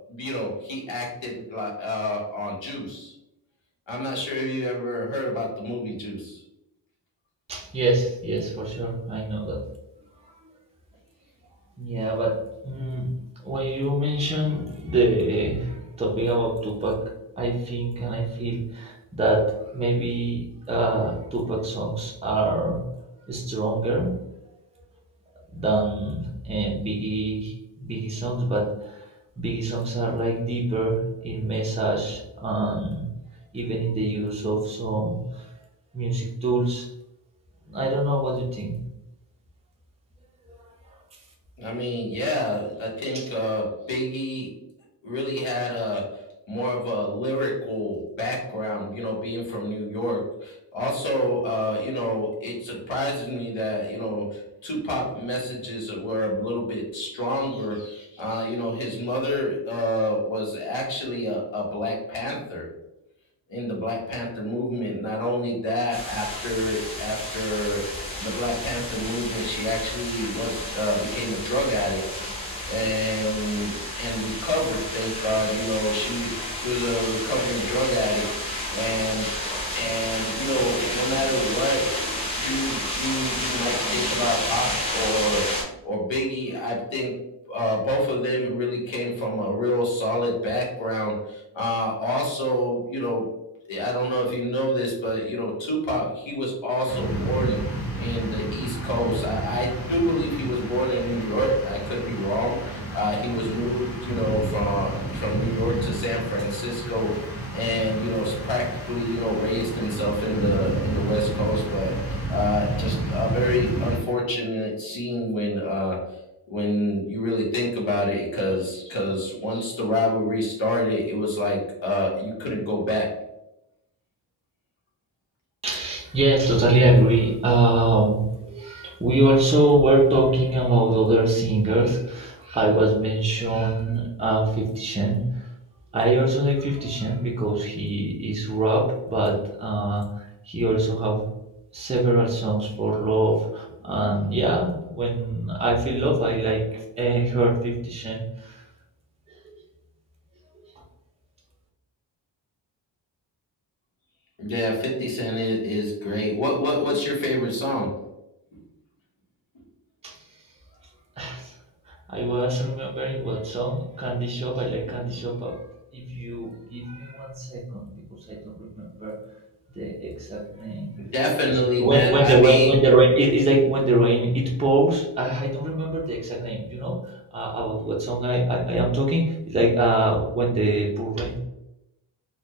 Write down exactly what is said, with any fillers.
Beetle, he acted like uh, on Juice. I'm not sure if you ever heard about the movie Juice. Yes, yes, for sure. I know that. Yeah, but mm, when you mention the topic about Tupac, I think and I feel that maybe uh, Tupac songs are stronger than uh, Biggie Biggie songs, but Biggie songs are like deeper in message and even in the use of some music tools. I don't know what you think. I mean, yeah, I think uh, Biggie really had a more of a lyrical background, you know, being from New York. Also, uh, you know, it surprises me that, you know, Tupac messages were a little bit stronger. Uh, you know, his mother uh, was actually a, a Black Panther in the Black Panther movement. Not only that, after after the Black Panther movement, she actually was uh, became a drug addict and and recovered. Thank God, you know she was a recovering drug addict, and and you know no matter what you you, you might think about Pac or or Biggie, I think uh, both of them really came from a real solid background. Uh, also, you know, I don't know if you know this, but you know, Tupac, he was also born in the East Coast. I, I do believe he was born in New York. I could be wrong. Uh, he was moved, you know, from from New York to San Francisco, and you know, practically, you know, raised himself in the in the West Coast. But uh, just a very unfortunate scene when uh, when you really think about it, because because once the rivalry started, it was like uh, you couldn't go back. Yes, totally agree. Um, we also were talking about other singers. I was mentioned uh, fifty Cent. I also like fifty Cent because he is rap, but uh, he also have several songs for love. And yeah, when I feel love, I like uh, heard fifty Cent. Yeah, Fifty Cent is, is great. What what what's your favorite song? I was remembering what song Candy Shop. I like Candy Shop. But if you give me one second, because I don't remember the exact name. Is Definitely, when man. when I the rain mean, when the rain it is like when the rain it pours. I, I don't remember the exact name. You know uh, about what song I, I, I am talking. It's like uh when the pour rain.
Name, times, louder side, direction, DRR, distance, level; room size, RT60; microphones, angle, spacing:
voice 1, 0.1-3.1 3.9-6.4 41.6-44.5 45.0-46.0 46.5-62.6 63.5-67.8 68.2-72.0 72.4-78.3 78.7-79.3 79.7-81.9 82.3-87.1 87.5-93.2 93.7-107.1 107.5-116.0 116.5-123.1 154.4-157.9 158.5-158.6 171.1-172.7, equal, 75° left, -2 dB, 1.2 m, -27 dB
voice 2, 7.5-9.6 11.8-17.0 17.4-22.9 23.3-24.2 25.5-29.0 29.4-33.1 33.5-35.4 35.9-36.9 37.7-38.8 43.1-43.3 125.6-135.5 135.9-141.3 141.7-148.6 149.4-149.5 160.0-160.2 161.2-161.5 161.9-165.6 165.9-169.2 169.7-171.0 171.5-181.4, right 2 dB, 15° right, -2 dB, 0.5 m, -23 dB
sound 1, 65.9-85.6, left 1 dB, 15° left, 0.8 m, -31 dB
sound 2, 96.9-114.0, right 2 dB, 30° left, 1.2 m, -31 dB
4.1 x 2.2 x 3.1 m, 0.88 s
wide cardioid pair, 170°, 46 cm